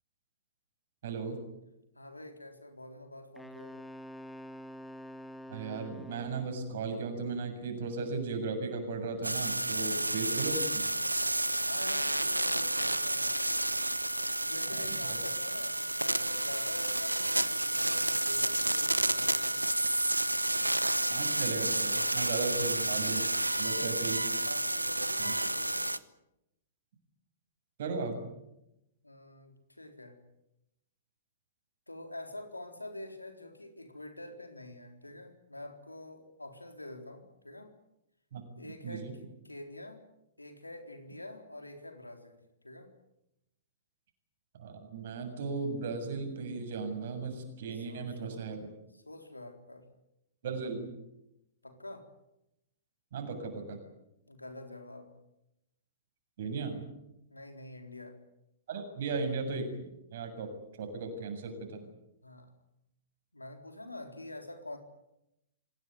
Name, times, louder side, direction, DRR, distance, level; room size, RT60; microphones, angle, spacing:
voice 1, 1.0-1.4 5.5-10.8 14.7-15.2 20.6-20.7 21.1-23.2 23.6-24.2 25.3-25.4 27.8-28.3 38.3-38.4 38.8-39.1 44.6-48.7 50.4-50.9 53.1-53.8 56.4-56.9 58.7-60.5 60.8-61.9, right 4 dB, 55° right, 6 dB, 7.3 m, -36 dB
voice 2, 1.9-3.7 9.7-10.4 11.7-13.3 14.4-19.6 22.3-22.7 23.6-25.9 29.0-30.2 31.9-37.7 38.6-40.0 40.4-42.4 42.6-42.9 47.7-48.5 48.9-49.9 51.6-52.1 54.3-55.1 57.3-58.2 62.2-62.5 63.3-64.8, left 1 dB, 90° left, 6 dB, 4.0 m, -46 dB
Wind instrument woodwind instrument, 3.4-6.5, equal, 5° left, 1.7 m, -46 dB
sound 1, 9.2-26.0, right 1 dB, 90° right, 1.0 m, -30 dB
26.0 x 18.5 x 9.5 m, 0.87 s
figure-of-eight pair, 110°, 0 cm